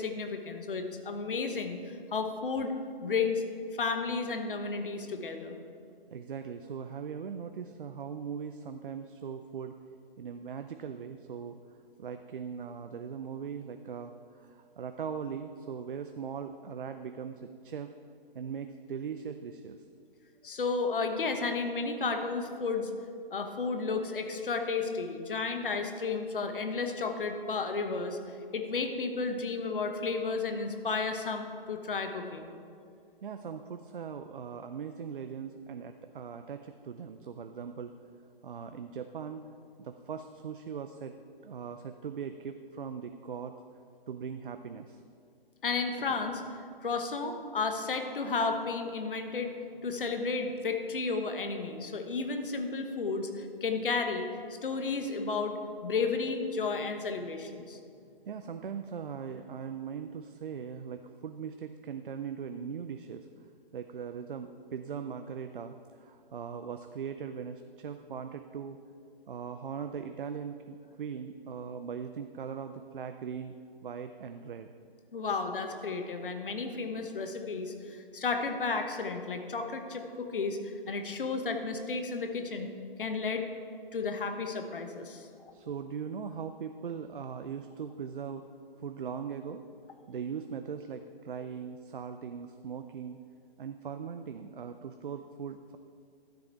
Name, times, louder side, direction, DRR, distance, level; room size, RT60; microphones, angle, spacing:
voice 1, 0.0-2.7 3.0-3.4 3.7-5.6 20.4-22.9 23.3-32.5 45.6-49.6 49.8-54.3 54.6-57.8 75.1-82.7 83.0-83.5 83.9-85.3, left 4 dB, 60° left, 6 dB, 1.2 m, -33 dB
voice 2, 6.1-9.7 10.2-11.6 12.0-17.9 18.3-19.8 33.2-37.9 38.4-39.5 39.8-41.1 41.4-43.5 44.1-45.0 58.3-63.3 63.7-65.7 66.0-68.8 69.3-73.6 73.8-74.7 85.5-88.4 88.8-89.7 90.1-93.2 93.6-95.8, right 7 dB, 60° right, 8 dB, 0.5 m, -40 dB
12.0 x 7.0 x 4.6 m, 2.4 s
figure-of-eight pair, 140°, 30 cm